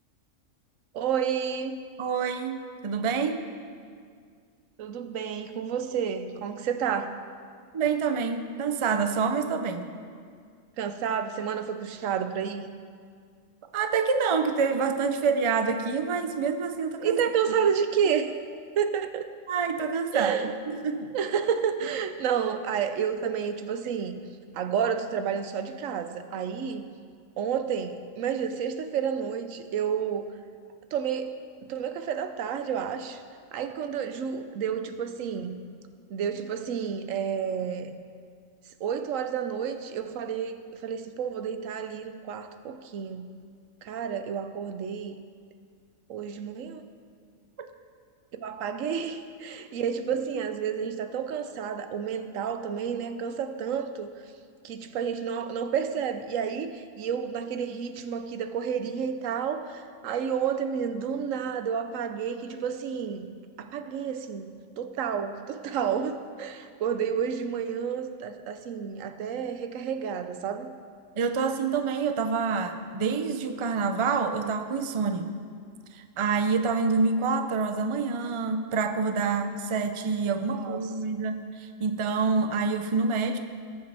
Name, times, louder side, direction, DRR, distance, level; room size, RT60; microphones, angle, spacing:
voice 1, 0.9-1.8 4.8-7.2 10.8-12.7 17.0-18.4 18.8-19.3 20.1-20.5 21.1-24.2 24.5-26.9 27.4-30.3 30.9-31.3 31.6-33.2 33.5-35.6 36.1-37.9 38.8-43.2 43.8-45.2 46.1-46.8 48.4-54.1 54.6-63.3 63.6-70.7 80.5-80.9, right 7 dB, 85° right, 9 dB, 1.1 m, -30 dB
voice 2, 2.0-3.4 7.7-9.9 13.7-17.2 19.5-20.4 20.7-21.1 71.2-75.3 75.9-83.4, right 5 dB, 40° right, 7 dB, 0.4 m, -27 dB
19.0 x 7.5 x 3.4 m, 2.1 s
omnidirectional pair, 1.3 m